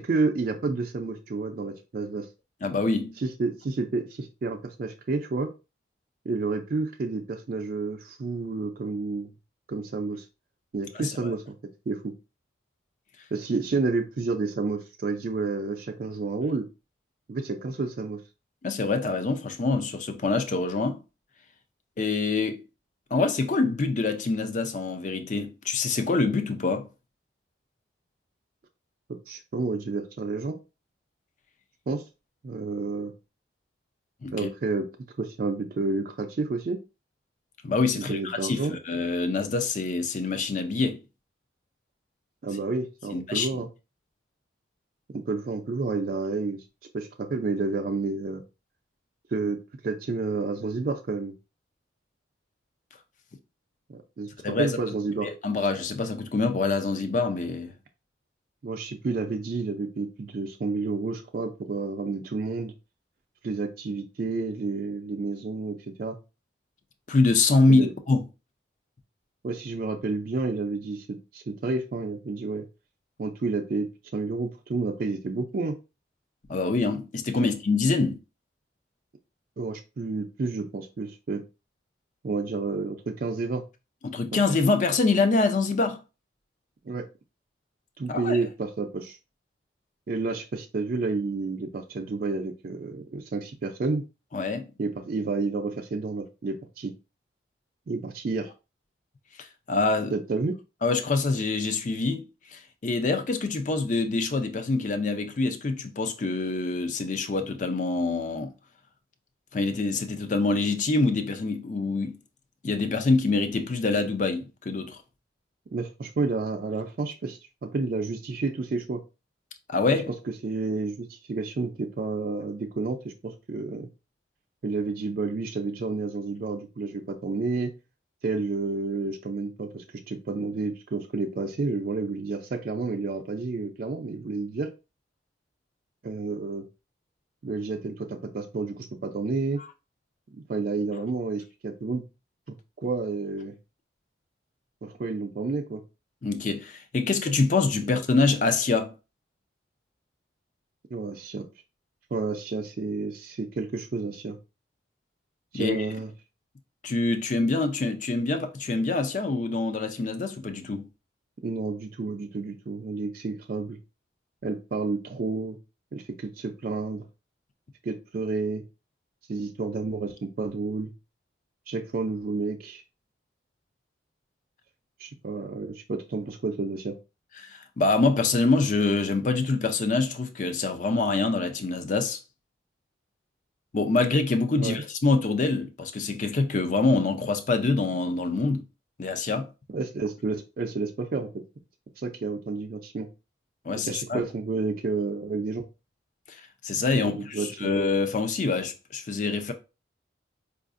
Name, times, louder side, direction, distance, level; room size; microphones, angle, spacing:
voice 1, 0.0-2.3 3.2-5.5 6.3-9.3 9.7-10.3 10.7-11.6 11.9-12.1 13.3-16.7 17.3-18.2 29.3-30.6 31.9-32.0 32.4-33.1 34.3-34.9 35.2-36.8 38.0-38.7 42.4-43.7 45.1-46.7 46.9-48.4 49.3-49.6 49.8-51.3 54.2-55.3 58.6-62.7 63.4-66.2 67.7-67.9 69.4-72.6 73.2-75.8 79.6-81.4 82.2-83.6 84.3-84.4 86.8-87.1 88.0-89.2 90.1-94.0 94.8-96.9 97.9-98.5 100.1-100.5 115.7-119.0 119.9-120.0 120.4-123.9 124.6-127.7 128.2-134.7 136.0-136.7 137.4-139.6 140.5-142.0 142.5-143.6 144.8-145.8 150.9-151.5 152.1-154.4 155.5-156.1 161.4-163.8 164.4-165.6 165.9-167.0 167.8-168.6 169.3-170.9 171.7-172.8 175.0-177.0 184.6-184.8 189.7-191.3 192.0-193.1 193.9-195.7 196.9-197.7, right 3 dB, 50° right, 0.4 m, -30 dB
voice 2, 2.6-3.1 10.9-11.3 18.6-21.0 22.0-22.6 23.1-26.9 34.2-34.3 37.6-41.0 43.1-43.6 54.4-54.8 55.2-57.7 67.1-68.2 76.5-78.2 84.0-86.0 88.1-88.4 94.3-94.7 99.4-100.1 100.8-102.2 102.5-108.5 109.5-112.2 112.6-115.0 119.7-120.1 146.2-148.9 155.5-155.8 156.8-160.9 177.4-182.2 183.7-188.6 189.0-189.5 193.7-194.2 196.3-196.4 196.6-199.5, left 3 dB, 40° left, 0.5 m, -25 dB
4.7 x 2.5 x 2.5 m
head